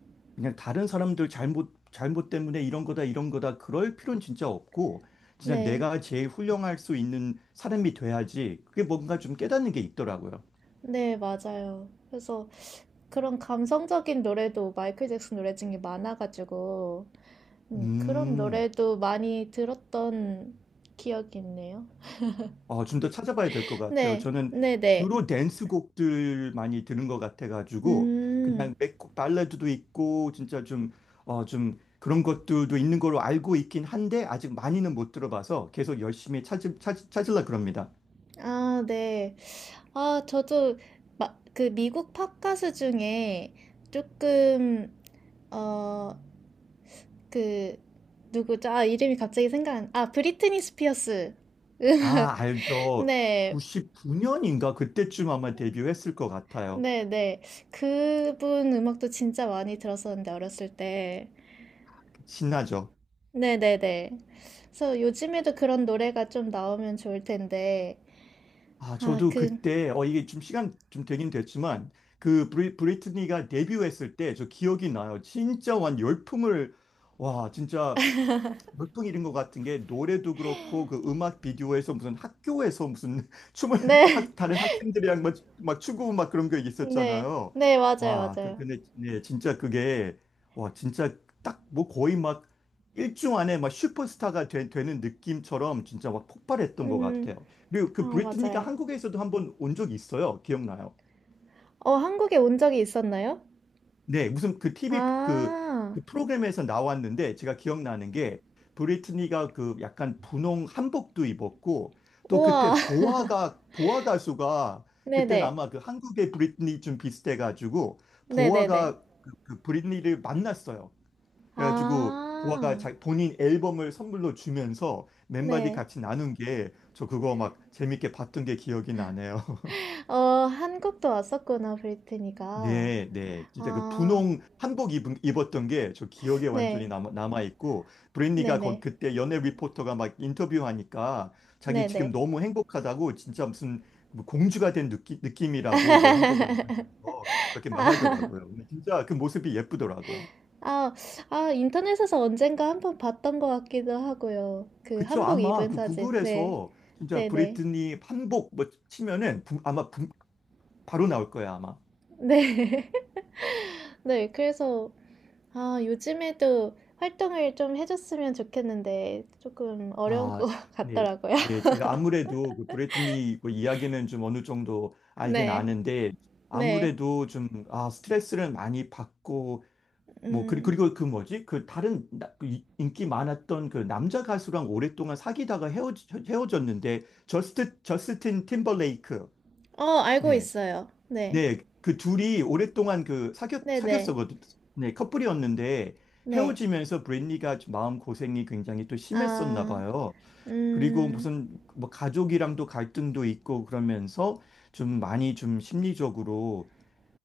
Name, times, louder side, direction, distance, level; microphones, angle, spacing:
voice 1, 0.4-5.0 5.4-10.4 17.7-18.6 22.7-24.5 25.0-28.1 28.5-30.9 31.3-37.9 52.0-53.1 53.5-56.8 61.9-62.0 62.3-62.9 68.8-71.9 72.2-76.7 77.2-78.0 78.8-87.5 88.0-90.2 90.6-91.2 91.4-92.4 93.0-97.4 97.7-100.9 104.1-105.5 106.1-108.4 108.8-111.9 112.3-114.8 115.2-118.0 118.3-118.9 119.3-120.9 121.6-122.1 122.4-129.7 132.5-141.3 141.6-143.8 144.1-146.2 147.0-147.2 147.6-148.4 148.7-150.3 155.0-156.7 157.0-160.1 160.9-161.8 170.1-170.4 170.8-171.1 171.5-176.2 176.5-179.6 180.3-189.3 190.2-190.4 191.3-194.3 194.8-196.0 196.3-206.7, left 5 dB, 20° left, 1.6 m, -29 dB
voice 2, 5.4-5.8 10.8-12.8 13.1-17.0 17.7-20.6 21.0-22.5 23.5-24.3 24.5-25.1 27.8-28.7 38.4-40.9 41.2-43.5 43.9-44.9 45.5-46.2 46.9-47.0 47.3-47.8 48.3-51.3 51.8-52.3 52.6-53.6 56.7-61.7 63.3-67.9 69.0-69.6 78.0-78.6 80.4-80.9 83.8-84.3 84.5-84.8 86.8-87.2 87.6-88.6 96.8-97.3 98.0-98.7 101.8-103.4 104.9-106.0 112.3-113.3 113.8-114.0 115.1-115.5 118.3-118.9 121.6-122.8 125.4-125.8 129.0-129.1 129.7-132.9 133.6-134.2 136.5-136.8 138.4-138.8 141.7-142.1 145.7-146.9 147.2-148.3 150.0-150.3 150.6-156.5 157.1-157.6 162.2-163.1 163.3-164.9 165.5-166.7 167.0-172.0 172.9-173.2 175.2-175.6 176.5-176.9 180.2-180.7 189.8-191.4 193.7-194.1 196.3-196.5 199.1-199.8 200.5-201.3, right 5 dB, 20° right, 0.5 m, -27 dB
figure-of-eight pair, 70°, 0 cm